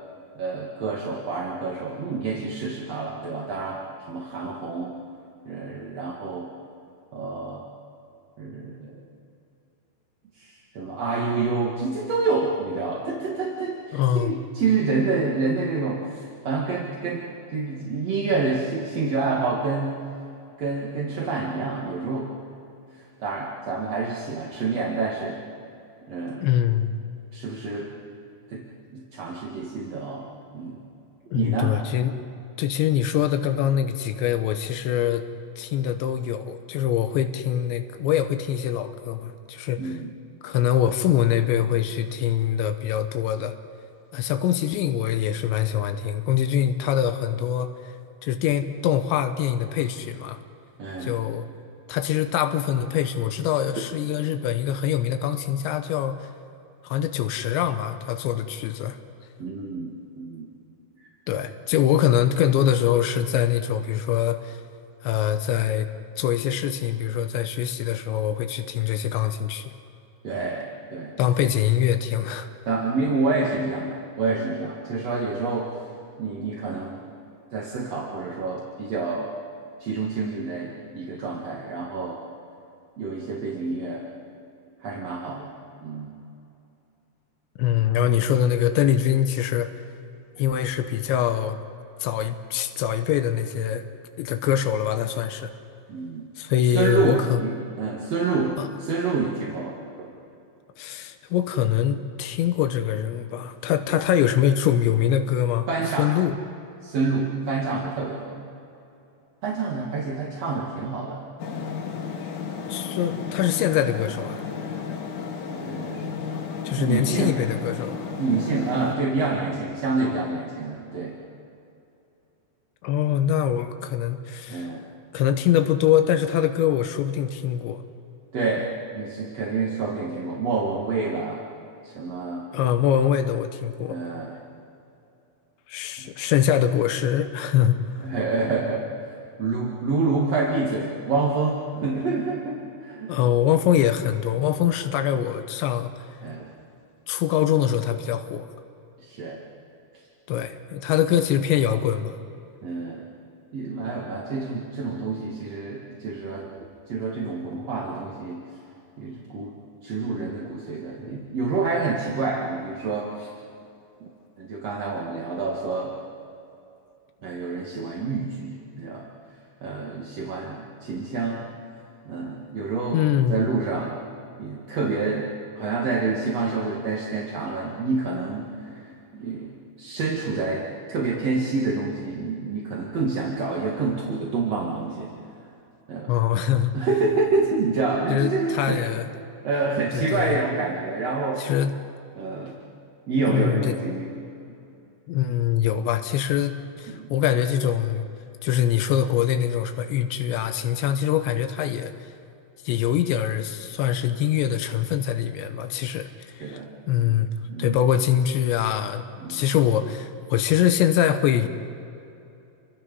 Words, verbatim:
呃，歌手，华人歌手，你也去试试他了，对吧？当然，什么韩红，呃，然后呃，呃什么啊呦呦，这这都有，你知道？他他他他，这个嗯其实人的人的这种，好像跟跟这个音乐的兴兴趣爱好跟跟跟吃饭一样，有时候当然咱们还是喜欢吃面，但是嗯，嗯时不时得尝试一些新的哦。嗯，你嗯，呢？对，其实对，其实你说的刚刚那个几个，我其实听的都有，就是我会听那个，我也会听一些老歌嘛，就是嗯可能我父母那辈会去听的比较多的，啊，像宫崎骏，我也是蛮喜欢听。宫崎骏他的很多就是电影动画电影的配曲嘛，嗯就他其实大部分的配曲，我知道是一个日本一个很有名的钢琴家叫好像叫久石让吧，他做的曲子。嗯嗯对，就我可能更多的时候是在那种，比如说，呃，在做一些事情，比如说在学习的时候，我会去听这些钢琴曲，对对。当背景音乐听。但因为我也是一样的，我也是一样，就是说有时候你你可能在思考，或者说比较集中精神的一个状态，然后有一些背景音乐还是蛮好的。嗯嗯，然后你说的那个邓丽君，其实因为是比较早一早一辈的那些的歌手了吧，她算是，嗯，所以孙路，我可嗯嗯，孙路，孙路你听过吗？我可能听过这个人吧，他他他有什么著有名的歌吗？翻唱，孙露。孙路翻唱是特别火的，翻唱的，而且他唱的挺好的。孙，他是现在的歌手啊，就是年女性，轻一辈的歌手。女性啊，对，比较年轻，相对比较年轻的，对，哦，那我可能嗯。可能听的不多，但是他的歌我说不定听过。对，你是肯定说不定听过莫文蔚了，什么呃，莫文蔚的我听过，呃，剩剩下的果实。卢卢卢快闭嘴，汪峰，呃，汪峰也很多，汪峰是大概我上初高中的时候他比较火，是，对，他的歌其实偏摇滚嘛。嗯，也蛮有蛮这种这种东西，其实就是说就是说这种文化的东西，也是骨植入人的骨髓的，有时候还是很奇怪啊，比如说，就刚才我们聊到说。呃，有人喜欢豫剧，你知道，呃，喜欢秦腔，嗯，有时候在路嗯，上，你特别好像在这个西方社会待时间长了，你可能，你身处在特别偏西的东西，你你可能更想找一些更土的东方的东西，嗯，哦，你知道，就是他也，呃，很奇怪的一对对，种感觉。然后，其实，呃，你有没有这嗯，对，种经历？嗯，有吧？其实我感觉这种就是你说的国内那种什么豫剧啊、秦腔，其实我感觉它也也有一点儿算是音乐的成分在里面吧。其实，是的，嗯，对，包括京剧啊，其实我我其实现在会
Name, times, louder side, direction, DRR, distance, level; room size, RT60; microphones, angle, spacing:
voice 1, 0.4-5.0 5.5-6.5 7.1-7.6 8.4-9.0 10.4-20.0 20.6-22.3 22.9-25.4 26.1-26.4 27.3-27.9 28.5-28.7 28.9-30.3 30.5-30.8 31.3-31.8 39.8-40.1 50.8-51.2 59.4-60.5 70.2-71.1 72.6-75.8 76.2-77.0 77.5-79.3 79.8-82.2 83.0-84.1 84.8-85.5 85.8-86.1 95.9-96.3 96.7-97.5 97.8-100.1 105.7-106.1 106.8-108.4 109.4-111.2 111.5-111.8 115.5-116.1 116.7-117.4 118.2-121.2 124.5-124.9 128.3-128.7 128.9-131.5 131.8-132.5 133.9-134.4 138.0-143.4 146.2-146.5 149.0-149.4 152.6-153.0 153.5-156.5 156.9-158.4 159.0-159.5 159.8-163.3 164.4-165.9 167.2-169.1 169.6-171.4 172.1-173.0 173.3-174.0 174.4-175.3 175.6-185.1 185.9-186.1 186.7-188.8 189.4-191.5 192.1-192.6 193.1-194.1 196.9-197.1 205.8-206.0 206.4-207.1 207.5-207.8 209.2-209.5, right 4 dB, 45° right, -3 dB, 2.4 m, -28 dB
voice 2, 13.9-14.3 26.4-27.0 31.3-32.2 32.6-35.2 35.6-40.0 40.4-43.5 44.1-47.9 48.2-50.4 51.0-51.5 51.9-56.3 56.8-59.0 61.3-64.6 65.0-65.9 66.2-69.6 71.2-72.5 87.6-89.7 90.4-91.6 92.0-93.8 94.2-95.5 96.4-97.4 98.6-98.7 100.8-105.7 106.0-106.4 112.7-114.4 116.6-118.0 122.8-124.7 125.1-127.8 132.5-134.0 135.7-138.1 143.1-146.0 147.1-148.5 150.3-152.2 172.9-173.5 186.1-186.8 188.1-189.1 189.9-190.4 191.4-191.7 193.3-193.8 195.1-198.1 198.4-201.9 202.6-206.1 206.4-206.6 206.9-207.3 207.6-209.0 209.3-211.5, left 10 dB, 80° left, 8 dB, 3.3 m, -23 dB
sound 1, 111.4-119.0, left 6 dB, 55° left, 2.6 m, -33 dB
29.0 x 25.5 x 5.4 m, 2.8 s
omnidirectional pair, 5.2 m